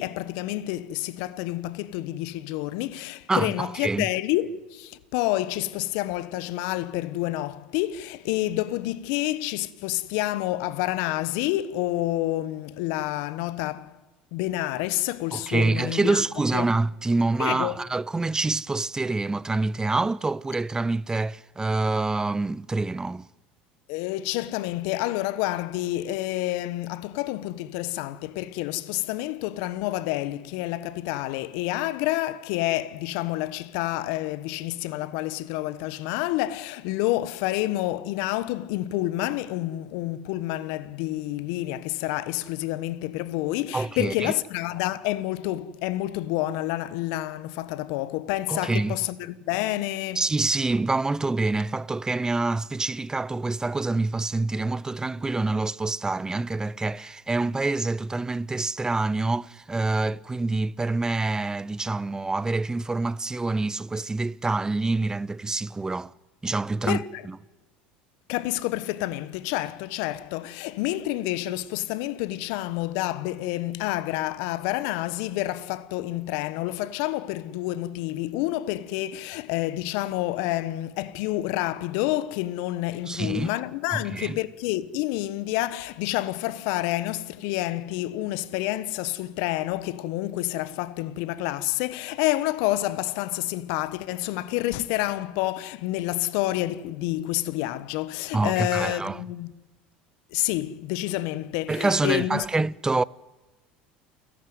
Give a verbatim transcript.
è praticamente, si tratta di un pacchetto di dieci giorni, tre Ah, notti a ok. Delhi, poi ci spostiamo al Taj Mahal per due notti e dopodiché ci spostiamo a Varanasi o mm, la nota Benares col Ok, suo eh, nome chiedo scusa un bianco. attimo, ma Prego. eh, come ci sposteremo? Tramite auto oppure tramite ehm, treno? Eh, certamente, allora guardi, ehm, ha toccato un punto interessante perché lo spostamento tra Nuova Delhi, che è la capitale, e Agra, che è diciamo la città eh, vicinissima alla quale si trova il Taj Mahal, lo faremo in auto, in pullman, un, un pullman di linea che sarà esclusivamente per voi, Ok, perché la strada è molto, è molto buona, la- l'hanno fatta da poco. ok. Pensa che possa andare bene? Sì, sì, va molto bene. Il fatto che mi ha specificato questa cosa mi fa sentire molto tranquillo nello spostarmi, anche perché è un paese totalmente estraneo, eh, quindi per me, diciamo, avere più informazioni su questi dettagli mi rende più sicuro, diciamo più Perfetto. tranquillo. Capisco perfettamente, certo, certo. Mentre invece lo spostamento, diciamo, da Be- ehm, Agra a Varanasi verrà fatto in treno. Lo facciamo per due motivi. Uno perché, eh, diciamo, ehm, è più rapido che non in Sì, pullman, ma ok, anche perché in India, diciamo, far fare ai nostri clienti un'esperienza sul treno, che comunque sarà fatto in prima classe, è una cosa abbastanza simpatica, insomma, che resterà un po' nella storia di di questo viaggio. oh, che bello. Ehm, sì, decisamente. Per caso nel E non so- pacchetto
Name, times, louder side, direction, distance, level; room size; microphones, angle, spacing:
voice 1, 0.0-13.9 14.3-16.2 16.5-16.7 17.4-17.8 23.9-50.2 66.9-67.2 68.3-99.5 100.3-102.5, left 16 dB, 70° left, 1.1 m, -28 dB
voice 2, 3.3-4.1 15.3-23.3 43.7-44.3 48.5-48.9 50.2-66.1 66.4-67.4 83.1-83.5 83.9-84.4 98.3-99.2 101.7-103.0, right 3 dB, 15° right, 0.6 m, -26 dB
29.0 x 11.5 x 9.6 m
hypercardioid pair, 85°, 5 cm